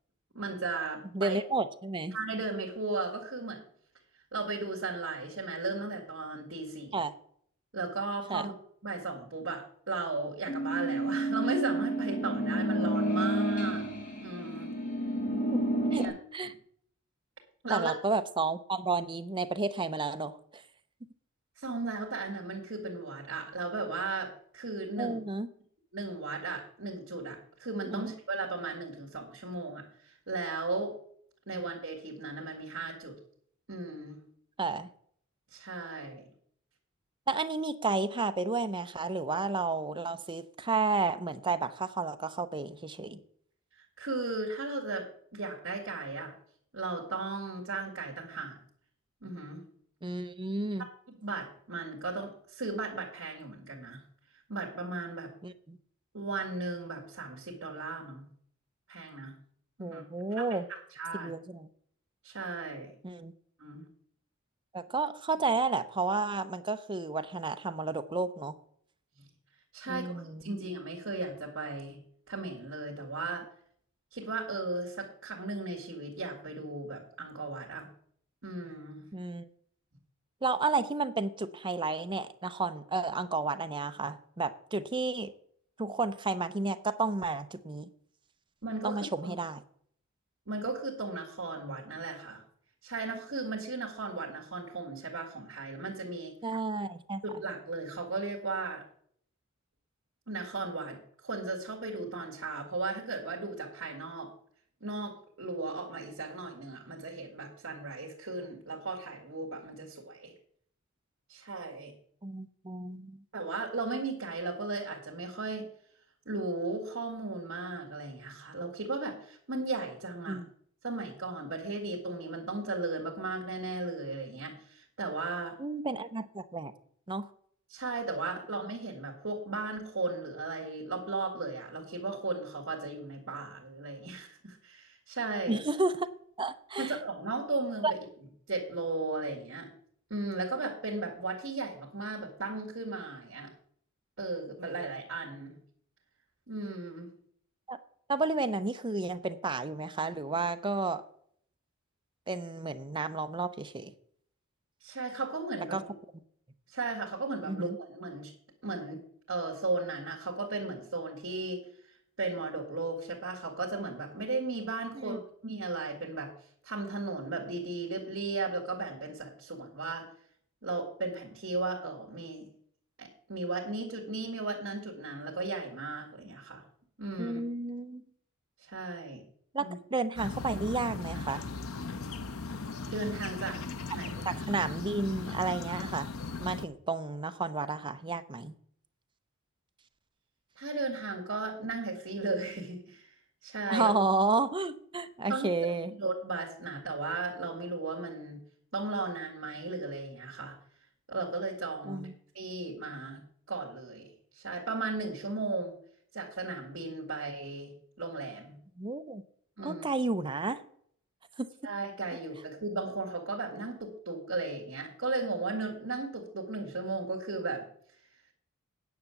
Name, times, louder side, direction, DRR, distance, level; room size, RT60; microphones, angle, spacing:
voice 1, 0.3-1.4 2.1-3.6 4.3-7.0 7.7-8.5 8.8-13.9 14.2-14.7 16.0-16.1 17.6-17.9 21.6-25.2 25.9-31.0 31.5-33.2 33.7-34.2 35.5-36.2 43.7-46.3 46.7-48.6 49.2-49.6 51.1-54.0 54.5-55.3 56.1-58.3 58.9-59.3 59.8-60.0 60.4-61.3 62.2-62.9 63.6-63.9 69.2-69.3 69.7-72.0 72.3-73.5 74.1-77.9 78.4-79.0 88.6-89.3 90.5-92.4 92.8-96.3 97.2-98.8 100.3-104.3 104.8-110.3 111.3-111.9 113.3-115.7 116.3-120.4 120.8-125.6 127.7-135.6 136.8-138.0 138.5-139.7 140.1-143.5 144.2-145.6 146.5-147.1 154.8-155.8 156.7-158.3 158.6-159.0 159.3-166.3 166.6-170.1 170.6-172.5 173.0-176.6 177.0-177.4 178.6-179.2 179.6-179.8 182.9-183.6 183.9-184.4 190.6-193.1 193.4-193.9 195.3-195.5 196.0-198.4 198.7-200.6 201.1-202.1 202.3-203.2 203.5-205.7 206.1-207.7 208.0-208.6 209.6-209.8 211.6-217.6, right 3 dB, 65° right, -3 dB, 2.0 m, -36 dB
voice 2, 1.1-2.2 6.9-7.1 8.3-8.5 15.5-15.6 15.9-16.5 17.7-20.6 25.0-25.5 27.9-28.1 31.5-31.6 34.6-34.9 37.3-43.2 50.0-50.9 55.4-55.8 59.8-60.7 61.1-61.7 63.0-63.3 64.7-68.5 69.9-70.6 79.1-79.5 80.4-85.3 85.8-87.9 88.8-89.6 96.4-97.2 112.2-113.2 120.3-120.5 125.6-126.7 127.1-127.3 135.5-136.1 136.4-137.0 137.8-137.9 147.7-147.8 148.1-151.0 152.3-153.9 155.7-155.8 157.5-157.8 164.9-165.2 177.2-178.0 179.5-181.5 184.3-186.1 186.4-188.5 193.7-195.9 201.8-202.1 208.8-209.2 209.6-210.6 211.4-211.7, right 3 dB, 25° right, 10 dB, 0.6 m, -32 dB
sound 1, 10.5-16.1, right 1 dB, 40° left, 2.7 m, -30 dB
sound 2, 180.2-186.7, left 4 dB, 85° left, 0.7 m, -38 dB
9.5 x 6.6 x 7.0 m, 0.62 s
head